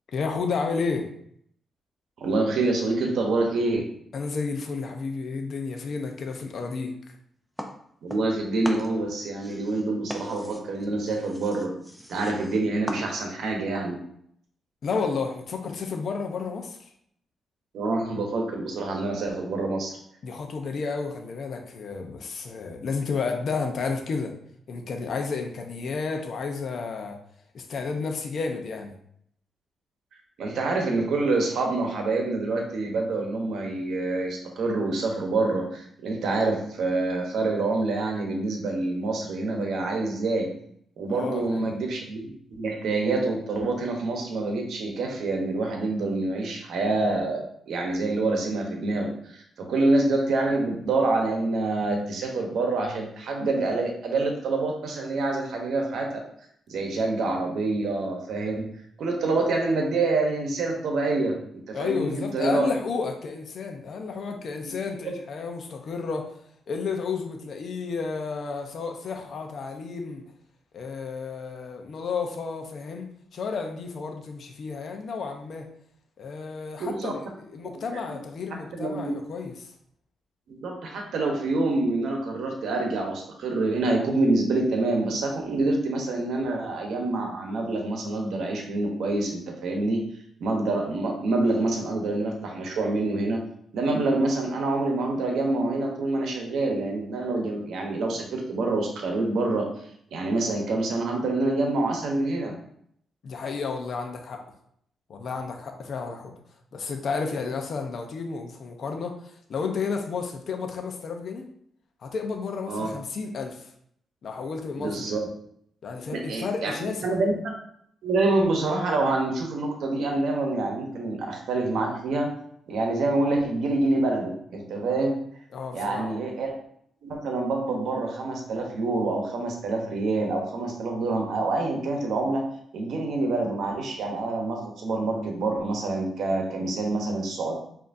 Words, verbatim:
يا حودة عامل ايه؟ والله بخير يا صديقي، انت اخبارك ايه؟ انا زي الفل يا حبيبي. ايه الدنيا فينك كده فين اراضيك؟ والله في الدنيا اهو، بس يعني اليومين دول بصراحه بفكر ان انا اسافر بره. انت عارف الدنيا هنا مش احسن حاجه يعني. لا والله بتفكر تسافر بره بره مصر؟ اه بفكر بصراحه ان انا اسافر بره مصر. دي خطوة جريئة قوي خلي بالك، آه، بس آه، لازم تبقى قدها، انت عارف كده. إمكاني... عايزة امكانيات وعايزة استعداد نفسي جامد يعني. ما انت عارف ان كل اصحابنا وحبايبنا دلوقتي بدأوا ان هم ي- يستقروا ويسافروا بره. انت عارف آه، فرق العمله يعني بالنسبه لمصر هنا بقى عالي ازاي. اه وبرضه ما الحقيقة. اكدبش عليك، الاحتياجات والطلبات هنا في مصر ما بقتش كافيه ان الواحد يقدر انه يعيش حياه يعني زي اللي هو راسمها في دماغه. فكل الناس دلوقتي يعني بتدور على انها تسافر بره عشان تحقق اقل أقل الطلبات مثلا اللي هي عايزه تحققها في حياتها، زي شقه، عربيه، فاهم؟ كل الطلبات يعني الماديه للانسان الطبيعيه. انت ايوه فاهمني؟ انت بالظبط، ايه اقل رايك؟ حقوقك كانسان، اقل حقوقك كانسان تعيش حياه مستقره. اللي تعوزه بتلاقيه، آه، سواء صحه، تعليم، آه، نظافه، فاهم، شوارع نظيفه برضه تمشي فيها يعني نوعا ما. آه، حتى بالظبط. المجتمع، تغيير حتى المجتمع لو يبقى كويس. بالظبط حتى لو في يوم ان انا قررت ارجع واستقر هنا هيكون بالنسبه لي تمام، بس هكون قدرت مثلا ان انا اجمع مبلغ مثلا اقدر اعيش منه كويس. انت فاهمني؟ ما اقدر م- مبلغ مثلا اقدر ان انا افتح مشروع منه هنا. ده مبلغ مثلا انا عمري ما هقدر اجمعه هنا طول ما انا شغال، لان انا لو جم... يعني لو سافرت بره واستقريت بره يعني مثلا كام سنه هقدر ان انا اجمعه اسهل من هنا. دي حقيقه، والله عندك حق. والله عندك حق فعلا يا حوده. بس انت عارف يعني مثلا لو تيجي م- في مقارنه، لو انت هنا في مصر بتقبض خمس تلاف جنيه، هتقبض بره مصر اه خمسين ألف لو حولت من مصر هنا. بالظبط. يعني فاهم الفرق يعني انا شاسع. دايما بصراحة لو هنشوف النقطة دي أنا دايما يعني ممكن أختلف معاك فيها. يعني زي ما بقول لك الجيلي جيلي بلده، أنت فاهم؟ اه يعني بصراحة. إيه إيه مثلا بقبض بره خمس تلاف يورو أو خمس تلاف ريال أو خمس تلاف درهم أو أيا كانت العملة. الجيلي جيلي بلده معلش. يعني أنا لما أدخل سوبر ماركت بره مثلا ك... كمثال مثلا السعودية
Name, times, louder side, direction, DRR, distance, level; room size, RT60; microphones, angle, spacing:
voice 1, 0.1-1.1 4.1-6.9 14.8-16.8 20.2-24.3 24.7-27.2 27.5-28.9 41.1-41.8 61.7-66.4 66.7-70.2 70.7-75.7 76.2-79.7 103.2-104.4 105.1-106.4 106.7-111.4 112.0-113.7 114.2-115.2 115.8-117.2 125.5-126.2, left 4 dB, 60° left, 4 dB, 0.7 m, -32 dB
voice 2, 2.2-3.8 8.0-11.7 12.1-14.0 17.7-20.0 30.4-40.5 41.0-56.2 56.7-58.7 59.0-61.4 61.7-62.7 64.6-64.7 76.8-77.1 77.6-77.8 78.7-79.1 80.5-90.0 90.4-93.4 93.7-99.7 100.1-102.5 112.7-112.9 114.7-115.3 116.1-116.7 117.0-117.5 118.0-122.3 122.7-125.2 125.7-126.5 127.0-132.4 132.7-137.6, right 2 dB, 75° right, 2 dB, 0.9 m, -26 dB
sound 1, 7.6-8.4 8.6-13.5, equal, ahead, 0.5 m, -40 dB
5.1 x 2.7 x 2.6 m, 0.68 s
cardioid pair, 105°, 0 cm